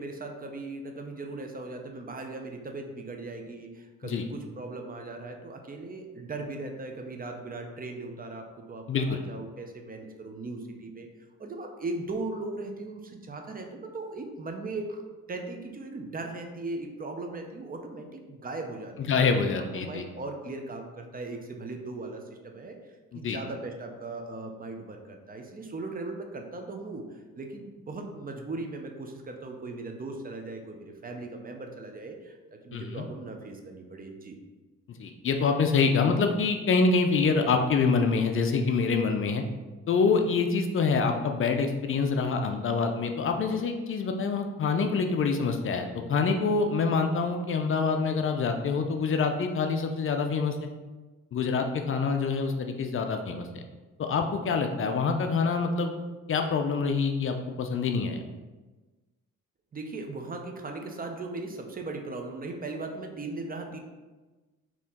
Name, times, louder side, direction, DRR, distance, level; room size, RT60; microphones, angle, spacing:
voice 1, 0.0-11.1 11.4-15.0 15.3-19.2 19.7-22.8 23.1-27.0 27.4-34.4 59.7-63.8, right 2 dB, 30° right, 3 dB, 0.6 m, -38 dB
voice 2, 8.9-9.2 19.1-20.1 23.1-23.4 32.7-33.0 34.9-39.4 39.9-50.7 51.3-53.6 54.0-55.9 56.3-58.2, left 4 dB, 45° left, 5 dB, 0.4 m, -26 dB
4.2 x 2.9 x 3.6 m, 1.2 s
cardioid pair, 90°, 30 cm